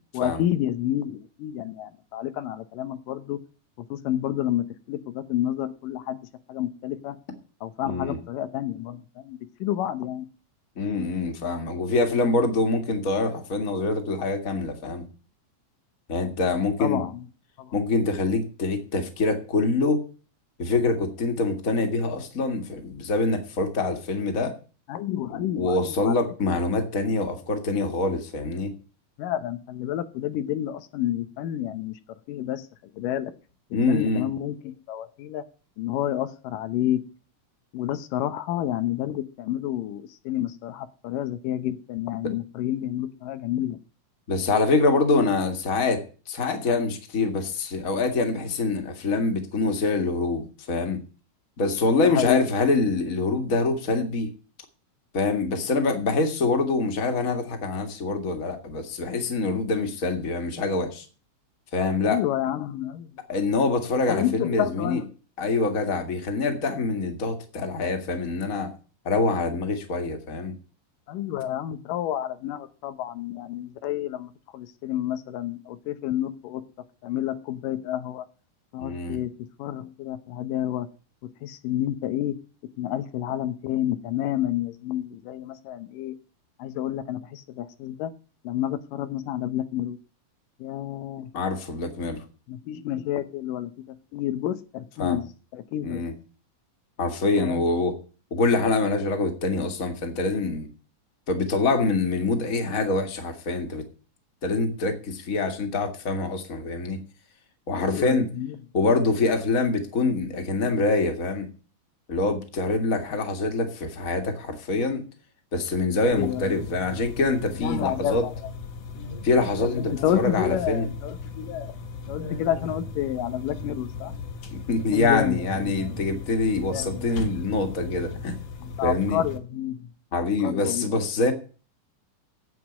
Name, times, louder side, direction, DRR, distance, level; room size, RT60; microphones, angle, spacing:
voice 1, 0.1-3.4 3.8-6.2 6.5-7.2 7.6-10.3 16.8-17.3 17.6-17.7 24.9-26.1 29.2-32.0 32.3-33.3 33.7-35.4 35.8-37.0 37.7-43.8 52.0-52.4 62.0-63.2 64.1-65.1 71.1-76.6 77.0-78.3 78.7-79.3 79.6-80.9 81.4-82.4 82.8-86.2 86.6-88.1 88.4-90.0 90.6-91.3 92.5-93.7 94.1-95.3 95.5-96.1 97.4-97.7 107.8-108.6 116.0-116.6 117.6-118.3 119.6-121.7 122.1-124.1 124.9-125.4 126.6-126.9 128.6-130.9, left 12 dB, 90° left, 12 dB, 2.6 m, -29 dB
voice 2, 7.9-8.2 10.8-15.0 16.1-17.0 17.7-20.0 20.6-24.5 25.5-28.7 33.7-34.3 44.3-51.0 51.6-54.3 55.1-61.1 61.7-62.2 63.3-65.0 65.4-68.7 69.1-70.5 78.8-79.2 91.3-92.2 95.0-95.2 95.8-96.1 97.0-98.0 98.3-100.7 101.3-103.9 104.4-107.0 107.7-108.3 108.7-111.5 112.1-115.0 115.5-118.3 119.2-120.9 124.5-128.4 128.8-129.2 130.1-131.3, left 3 dB, 30° left, 6 dB, 1.9 m, -25 dB
sound 1, 116.1-129.4, left 4 dB, 55° left, 2.3 m, -37 dB
9.3 x 8.3 x 9.4 m, 0.38 s
omnidirectional pair, 3.7 m